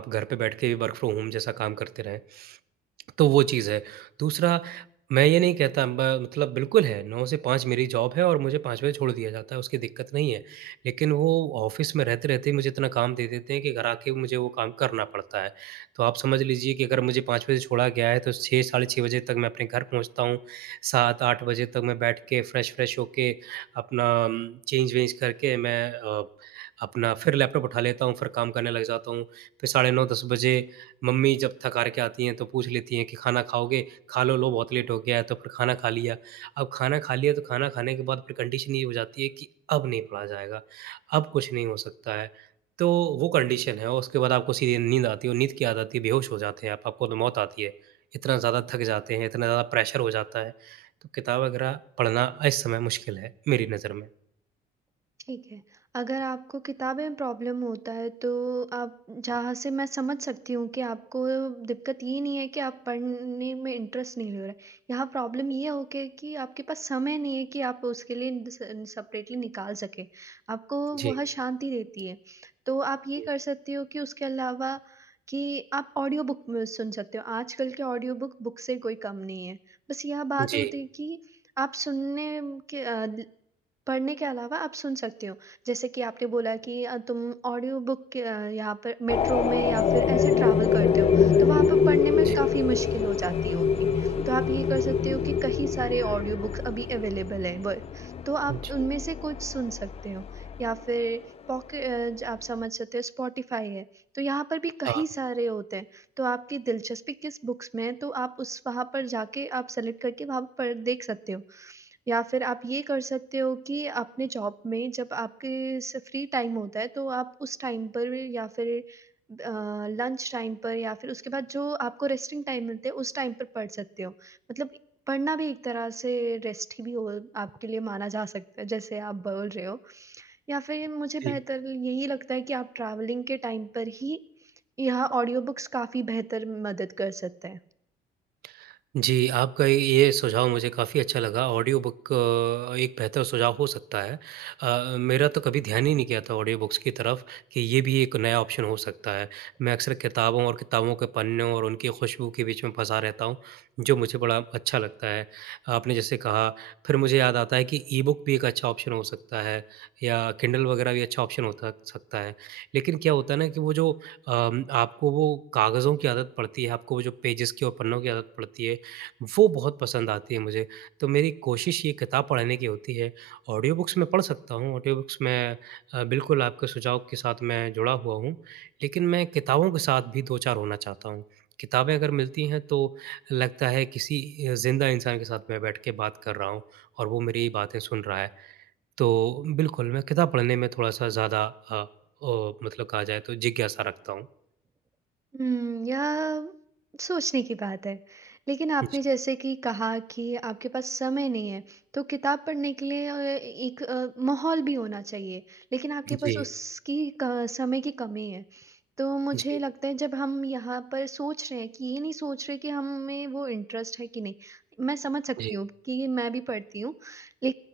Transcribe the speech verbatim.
घर पे बैठ के भी वर्क फ्रॉम होम जैसा काम करते रहें, तो वो चीज़ है। दूसरा मैं ये नहीं कहता ब मतलब बिल्कुल है, नौ से पाँच मेरी जॉब है और मुझे पाँच बजे छोड़ दिया जाता है, उसकी दिक्कत नहीं है। लेकिन वो ऑफ़िस में रहते-रहते ही मुझे इतना काम दे देते हैं कि घर आके मुझे वो काम करना पड़ता है। तो आप समझ लीजिए कि अगर मुझे पाँच बजे छोड़ा गया है, तो छह साढ़े छह बजे तक मैं अपने घर पहुँचता हूँ। सात आठ बजे तक मैं बैठ के फ्रेश-व्रेश होके अपना चेंज-वेंज करके मैं अ, अपना फिर लैपटॉप उठा लेता हूँ, फिर काम करने लग जाता हूँ। फिर साढ़े नौ दस बजे मम्मी जब थक हार के आती हैं, तो पूछ लेती हैं कि, "खाना खाओगे?" "खा लो, लो बहुत लेट हो गया है।" तो फिर खाना खा लिया। अब खाना खा लिया, तो खाना खाने के बाद फिर कंडीशन ये हो जाती है कि अब नहीं पढ़ा जाएगा, अब कुछ नहीं हो सकता है। तो वो कंडीशन है और उसके बाद आपको सीधे नींद आती है और नींद क्या आ जाती है, बेहोश हो जाते हैं आप, आपको तो मौत आती है। इतना ज़्यादा थक जाते हैं, इतना ज़्यादा प्रेशर हो जाता है, तो किताब वगैरह पढ़ना इस समय मुश्किल है, मेरी नज़र में। ठीक है। अगर आपको किताबें में प्रॉब्लम होता है तो आप जहाँ से मैं समझ सकती हूँ कि आपको दिक्कत ये नहीं है कि आप पढ़ने में इंटरेस्ट नहीं ले रहे। यहाँ प्रॉब्लम ये हो के कि आपके पास समय नहीं है कि आप उसके लिए स सेपरेटली निकाल सकें। आपको जी। वह शांति देती है। तो आप ये कर सकती हो कि उसके अलावा कि आप ऑडियो बुक में सुन सकते हो। आजकल के ऑडियो बुक, बुक से कोई कम नहीं है। बस यह बात जी। होती है कि आप सुनने के अ, ल पढ़ने के अलावा आप सुन सकते हो। जैसे कि आपने बोला कि अ, तुम ऑडियो बुक के अ, यहाँ पर मेट्रो में या फिर ऐसे ट्रैवल करते हो, तो वहाँ पे पढ़ने में जी। काफ़ी मुश्किल हो जाती होगी। तो आप ये कर सकते हो कि कई सारे ऑडियो बुक्स अभी अवेलेबल हैं व तो आप जी। उनमें से कुछ सुन सकते हो या फिर पॉके अ, ज आप समझ सकते हो स्पॉटिफ़ाई है, तो यहाँ पर भी हाँ। कई सारे होते हैं। तो आपकी दिलचस्पी किस बुक्स में है, तो आप उस वहाँ पर जाके आप सेलेक्ट करके वहाँ पर देख सकते हो। या फिर आप ये कर सकते हो कि अपने जॉब में जब आपके स फ्री टाइम होता है, तो आप उस टाइम पर या फिर अ, लंच टाइम पर या फिर उसके बाद जो आपको रेस्टिंग टाइम मिलते हैं, उस टाइम पर पढ़ सकते हो। मतलब पढ़ना भी एक तरह से रेस्ट ही भी हो आपके लिए माना जा सकता है, जैसे आप बोल रहे हो। या फिर मुझे जी। बेहतर यही लगता है कि आप ट्रैवलिंग के टाइम पर ही यहाँ ऑडियो बुक्स काफ़ी बेहतर मदद कर सकते हैं। जी, आपका ये सुझाव मुझे काफ़ी अच्छा लगा। ऑडियो बुक अ, एक बेहतर सुझाव हो सकता है। अ, मेरा तो कभी ध्यान ही नहीं गया था ऑडियो बुक्स की तरफ कि ये भी एक नया ऑप्शन हो सकता है। मैं अक्सर किताबों और किताबों के पन्नों और उनकी खुशबू के बीच में फँसा रहता हूँ, जो मुझे बड़ा अच्छा लगता है। आपने जैसे कहा, फिर मुझे याद आता है कि ई-बुक भी एक अच्छा ऑप्शन हो सकता है या किंडल वगैरह भी अच्छा ऑप्शन होता सकता है। लेकिन क्या होता है ना कि वो जो अम, आपको वो कागज़ों की आदत पड़ती है, आपको वो जो पेजेज़ की और पन्नों की आदत पड़ती है, वो बहुत पसंद आती है मुझे। तो मेरी कोशिश ये किताब पढ़ने की होती है। ऑडियो बुक्स मैं पढ़ सकता हूँ, ऑडियो बुक्स मैं अ, बिल्कुल आपके सुझाव के साथ मैं जुड़ा हुआ हूँ। लेकिन मैं किताबों के साथ भी दो चार होना चाहता हूँ। किताबें अगर मिलती हैं तो लगता है किसी अ, ज़िंदा इंसान के साथ मैं बैठ के बात कर रहा हूँ और वो मेरी बातें सुन रहा है। तो बिल्कुल, मैं किताब पढ़ने में थोड़ा-सा ज़्यादा अ अ, मतलब कहा जाए तो जिज्ञासा रखता हूँ। हुँ, यह सोचने की बात है। लेकिन आपने जी। जैसे कि कहा कि आपके पास समय नहीं है, तो किताब पढ़ने के लिए अ, एक अ, माहौल भी होना चाहिए, लेकिन आपके पास जी। उसकी क समय की कमी है। तो मुझे जी। लगता है जब हम यहाँ पर सोच रहे हैं कि ये नहीं सोच रहे कि हम में वो इंटरेस्ट है कि नहीं। मैं समझ जी। सकती हूँ कि मैं भी पढ़ती हूँ, ले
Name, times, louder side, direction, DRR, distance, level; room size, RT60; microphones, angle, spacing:
voice 1, 0.0-2.6 3.2-4.8 5.1-42.3 42.8-47.7 48.1-50.8 51.1-54.1 71.0-71.2 73.2-73.3 80.4-80.7 92.2-92.4 98.5-98.9 104.8-105.0 131.2-131.4 138.4-181.2 181.6-188.5 189.0-191.9 192.2-194.3 206.2-206.5 209.3-209.6 215.4-215.5, right 14 dB, 65° right, 23 dB, 0.5 m, -26 dB
voice 2, 55.3-55.6 55.9-79.6 79.9-81.2 81.6-83.3 83.9-103.9 104.1-124.8 125.1-134.2 134.8-137.6 195.3-196.5 197.0-217.5, right 4 dB, 20° right, 20 dB, 0.5 m, -31 dB
sound 1, 89.1-100.7, left 7 dB, 35° left, 0.7 m, -24 dB
20.5 x 8.4 x 6.0 m, 0.77 s
cardioid pair, 110°, 17 cm